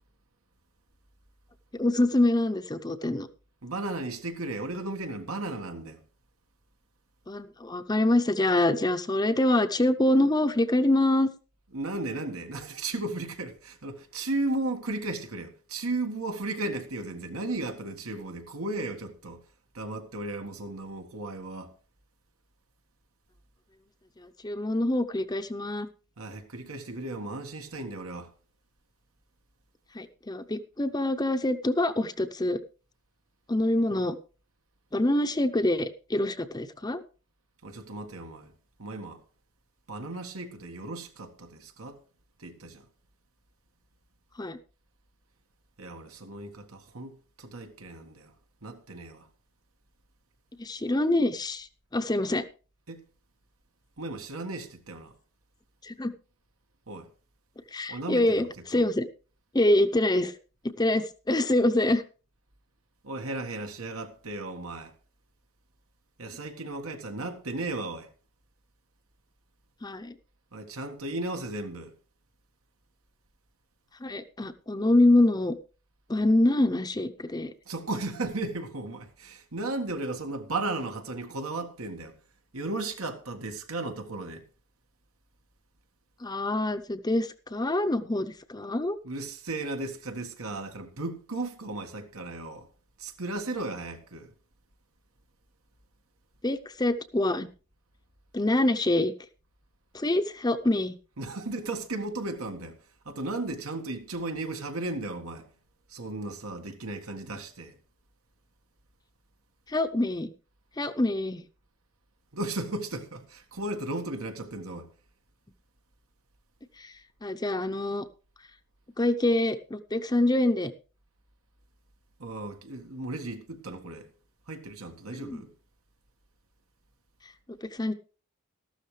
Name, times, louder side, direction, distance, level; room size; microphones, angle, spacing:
voice 1, 1.7-3.3 7.3-11.3 24.2-25.9 29.9-32.6 33.5-34.2 34.9-37.0 44.4-44.6 50.6-51.7 51.9-52.4 55.8-56.1 57.7-59.1 59.5-60.4 60.8-62.0 69.8-70.1 74.0-75.5 76.1-77.5 86.2-89.0 96.4-97.5 98.3-99.1 99.9-101.0 109.7-110.3 110.8-111.4 116.8-116.9 117.2-118.1 119.0-120.7 125.1-125.4 127.6-127.9, left 1 dB, 20° left, 0.7 m, -25 dB
voice 2, 3.6-6.0 11.7-19.4 19.7-21.7 26.2-28.3 37.6-38.5 38.8-39.2 39.9-42.0 42.4-42.8 45.8-48.3 48.6-49.3 52.9-53.0 54.0-55.1 56.9-57.1 57.9-58.4 58.7-58.9 63.0-64.9 66.2-68.1 70.5-71.9 77.7-82.1 82.5-84.4 89.0-92.7 93.0-94.3 101.2-102.8 103.1-105.5 105.9-107.8 112.3-114.9 122.2-124.1 124.5-125.5, right 2 dB, 80° right, 1.7 m, -35 dB
13.5 x 12.5 x 3.3 m
head